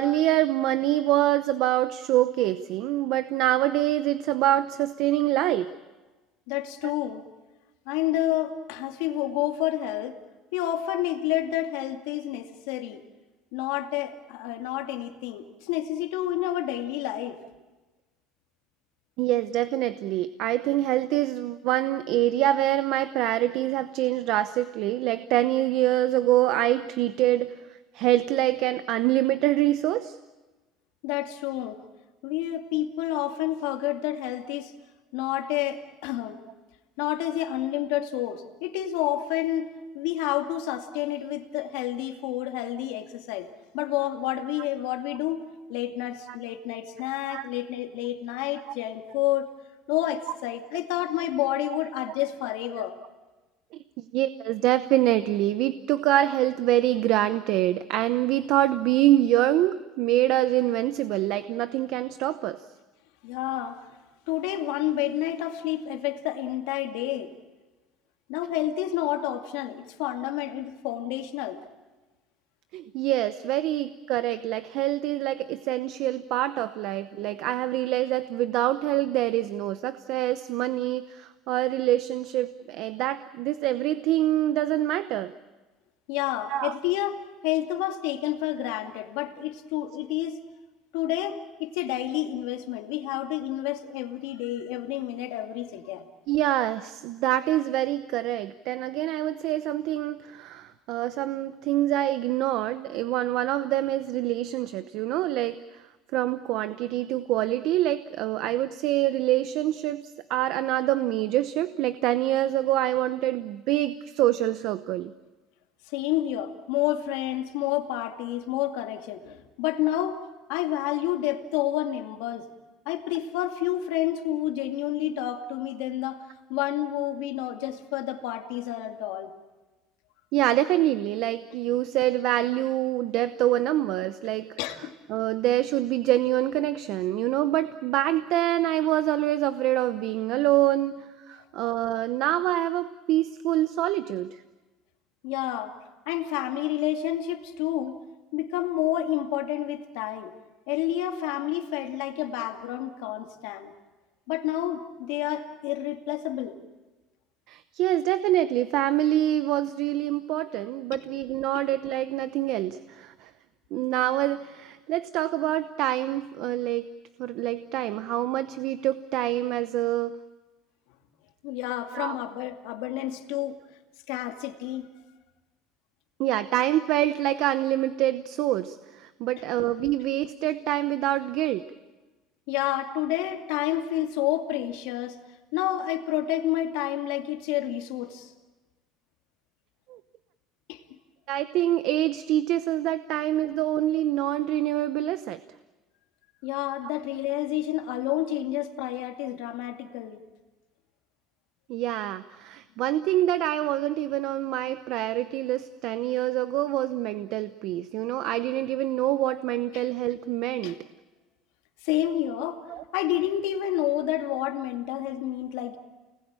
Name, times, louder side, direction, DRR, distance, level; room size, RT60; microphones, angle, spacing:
voice 1, 0.0-5.7 19.2-27.6 27.9-30.2 46.3-46.4 47.3-47.5 51.7-51.8 54.0-62.6 72.7-85.3 86.5-86.7 96.3-105.6 106.1-115.1 130.3-134.5 135.1-141.0 141.3-144.4 157.5-163.3 163.7-166.9 167.2-170.2 171.9-172.1 176.2-181.6 189.9-190.0 191.3-195.4 201.7-210.8 212.7-212.8, right 14 dB, 65° right, 13 dB, 0.8 m, -25 dB
voice 2, 6.5-7.2 7.9-10.2 10.5-13.0 13.5-17.4 31.0-31.9 32.2-34.7 35.1-36.4 37.0-39.7 39.9-43.5 43.7-45.4 45.7-49.5 49.9-53.0 63.2-63.8 64.3-67.3 68.3-71.6 86.1-87.2 87.4-90.4 90.9-96.0 115.9-120.2 120.5-122.5 122.9-126.2 126.5-129.3 134.6-134.9 145.2-145.8 146.1-148.0 148.3-150.3 150.7-153.7 154.3-156.6 160.9-161.0 171.4-173.6 174.1-174.9 182.5-185.2 185.5-188.3 190.7-190.8 196.4-200.2 209.7-209.9 210.6-210.8 211.8-212.6 212.9-215.8, left 13 dB, 90° left, 5 dB, 2.3 m, -29 dB
29.5 x 20.5 x 8.9 m, 1.2 s
cardioid pair, 140°, 0 cm